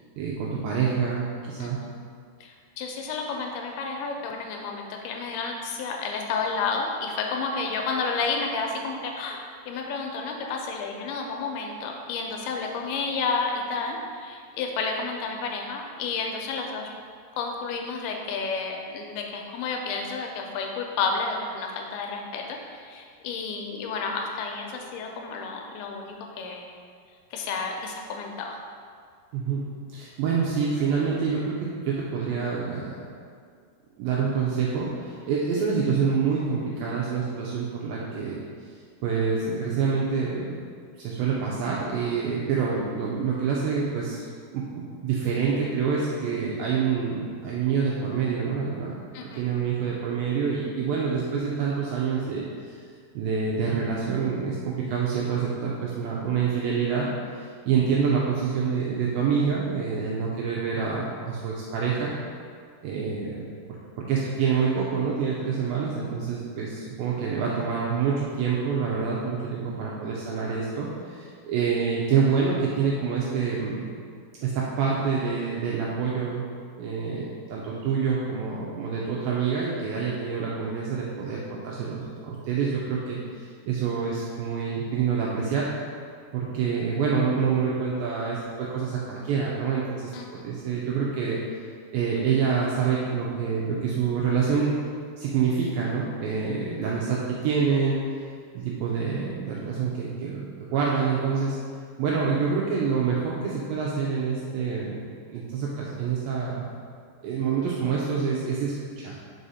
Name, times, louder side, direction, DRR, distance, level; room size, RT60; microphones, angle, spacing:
voice 1, 0.2-1.8 29.3-29.7 29.9-33.0 34.0-38.4 39.0-40.6 41.0-44.3 44.5-48.9 49.4-52.7 53.1-57.1 57.3-62.1 62.8-63.4 64.0-73.9 74.4-76.5 76.8-85.7 86.3-91.4 91.9-94.8 95.2-98.2 98.5-101.6 102.0-105.0 105.3-106.7 107.2-109.2, right 6 dB, 80° right, -4 dB, 2.1 m, -27 dB
voice 2, 1.6-1.9 2.4-16.9 17.4-26.7 27.3-28.6 49.1-49.4 90.1-90.4, left 4 dB, 80° left, 2 dB, 2.4 m, -31 dB
5.0 x 4.7 x 4.1 m, 2.1 s
omnidirectional pair, 4.6 m